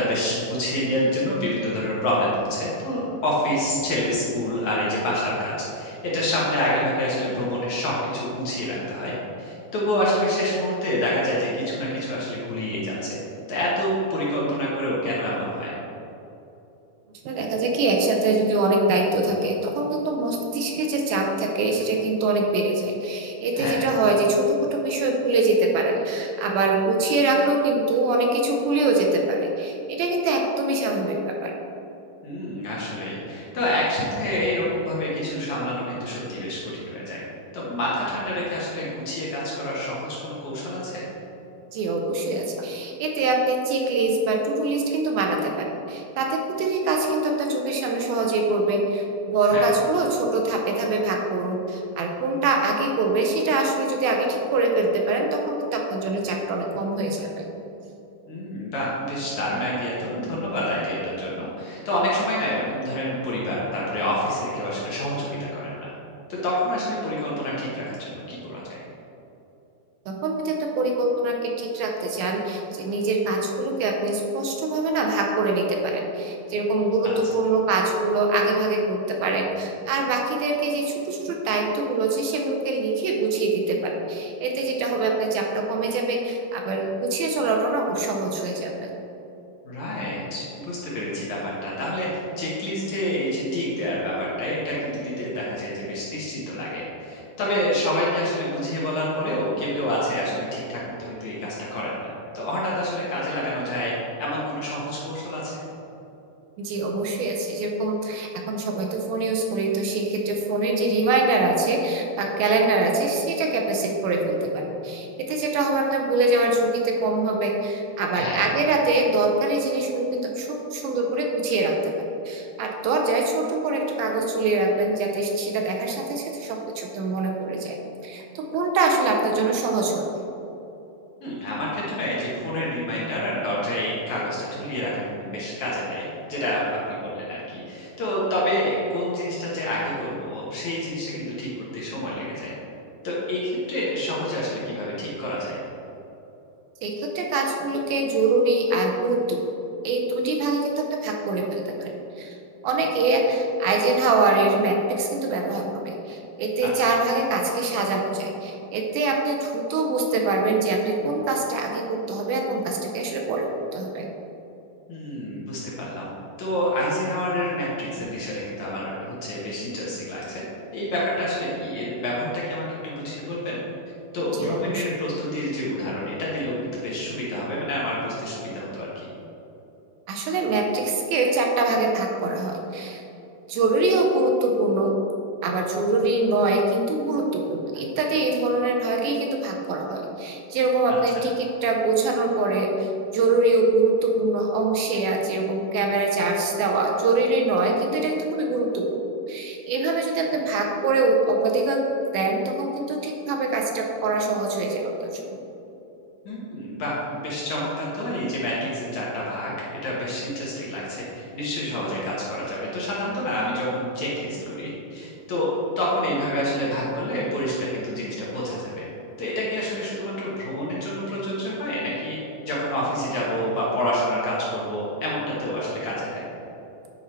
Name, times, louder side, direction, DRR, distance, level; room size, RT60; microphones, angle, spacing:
voice 1, 0.0-13.2 13.5-15.7 23.6-23.9 32.2-37.2 37.5-41.0 49.5-49.7 58.3-65.9 66.3-68.8 77.0-77.1 89.6-102.1 102.3-103.9 104.2-105.6 118.1-118.5 131.2-141.5 141.7-142.5 143.0-145.6 156.6-156.7 164.9-166.1 166.4-170.4 170.7-173.6 174.1-179.1 190.9-191.0 206.3-218.9 219.2-222.2 222.4-226.2, left 1 dB, 60° left, -6 dB, 2.2 m, -27 dB
voice 2, 17.3-31.6 41.7-57.5 70.1-88.9 106.6-130.2 146.8-149.4 149.8-152.4 152.6-164.1 174.3-174.8 180.1-183.0 183.5-184.9 185.4-201.8 202.1-205.3, right 2 dB, 80° right, 2 dB, 2.5 m, -24 dB
9.7 x 4.7 x 4.3 m, 2.9 s
omnidirectional pair, 4.3 m